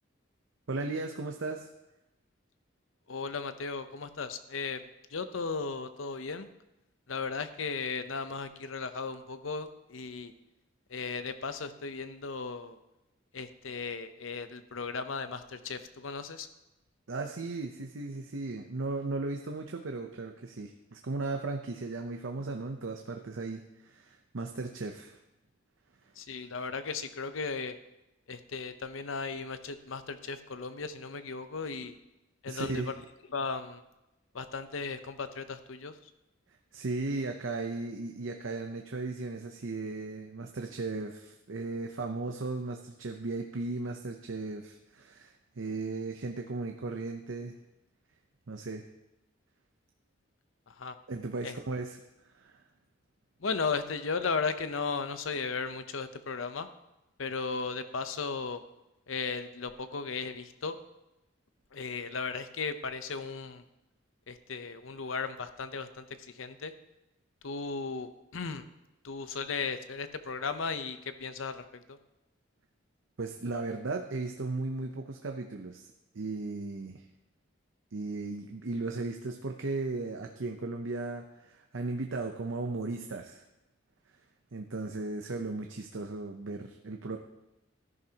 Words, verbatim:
Hola Elías, ¿cómo estás? Hola Mateo, ¿cómo estás? Eh, yo todo, todo bien. La verdad es que nada más aquí relajado un poco y eh, de paso estoy viendo este el programa de MasterChef. ¿Tú conoces? Ah, sí, sí, sí, sí, sí. No, no lo he visto mucho, pero claro que sí. Es como una franquicia ya muy famosa, ¿no? En todas partes hay MasterChef. Sí, la verdad que sí. Creo que este también hay Mache- MasterChef Colombia, si no me equivoco, y en donde Sí, participan bastantes compatriotas tuyos. sí, acá hay, y y acá han hecho ediciones así de MasterChef eh, famosos, MasterChef V I P, MasterChef eh, gente común y corriente, no sé. Ajá. ¿En tu país cómo es? Bueno, este, yo la verdad es que no, no soy de ver mucho de este programa, pero de paso, eh, lo poco que he visto, eh, la verdad es que parece un, este, un lugar bastante, bastante exigente. ¿Tú, tú sueles ver este programa y qué piensas al respecto? Pues la verdad he visto muy, muy pocos capítulos y, y, y los he visto es porque aquí en Colombia han invitado como a humoristas. Entonces se volvió muy chistoso ver el pro.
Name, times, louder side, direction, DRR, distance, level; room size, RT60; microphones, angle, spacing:
voice 1, 0.7-1.7 17.1-25.2 31.8-31.9 32.5-32.9 36.7-47.5 48.5-48.9 51.1-52.0 52.3-52.6 73.2-75.9 76.1-77.0 77.9-83.4 84.5-87.2, right 3 dB, 80° right, 4 dB, 0.7 m, -36 dB
voice 2, 3.1-6.5 7.1-10.3 10.9-12.8 13.3-16.5 26.2-27.7 28.3-31.9 32.4-32.8 33.3-33.8 34.3-35.9 50.8-50.9 51.4-51.5 53.4-56.7 57.2-58.6 59.1-60.7 61.7-63.6 64.3-66.0 66.4-66.7 67.4-68.6 69.0-71.6 71.9-72.0, left 4 dB, 90° left, 10 dB, 0.8 m, -36 dB
13.5 x 10.5 x 2.9 m, 0.95 s
head